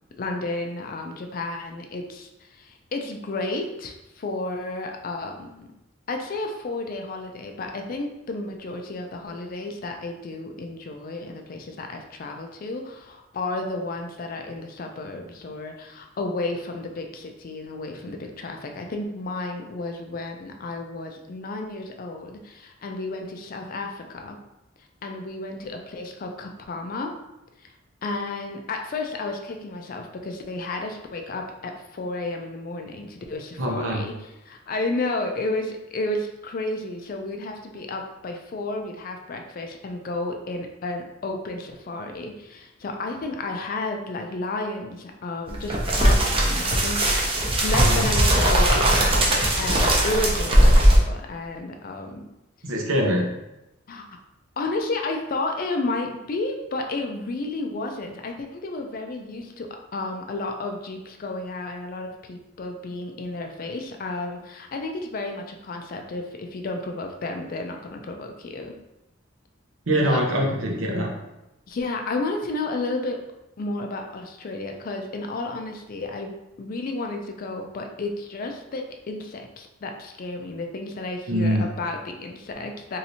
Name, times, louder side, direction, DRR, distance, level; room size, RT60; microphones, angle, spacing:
voice 1, 0.2-5.7 6.1-24.4 25.0-27.1 27.6-27.7 28.0-52.3 53.9-54.1 54.6-68.7 70.0-70.2 71.7-73.2 73.6-83.0, left 2 dB, 45° left, 4 dB, 0.4 m, -32 dB
voice 2, 33.6-34.0 47.8-48.1 52.6-53.3 69.9-71.2 81.3-81.7, equal, 75° right, 0 dB, 0.7 m, -23 dB
sound 1, 45.5-51.0, right 1 dB, 25° right, 0.5 m, -19 dB
3.1 x 2.8 x 2.7 m, 0.92 s
head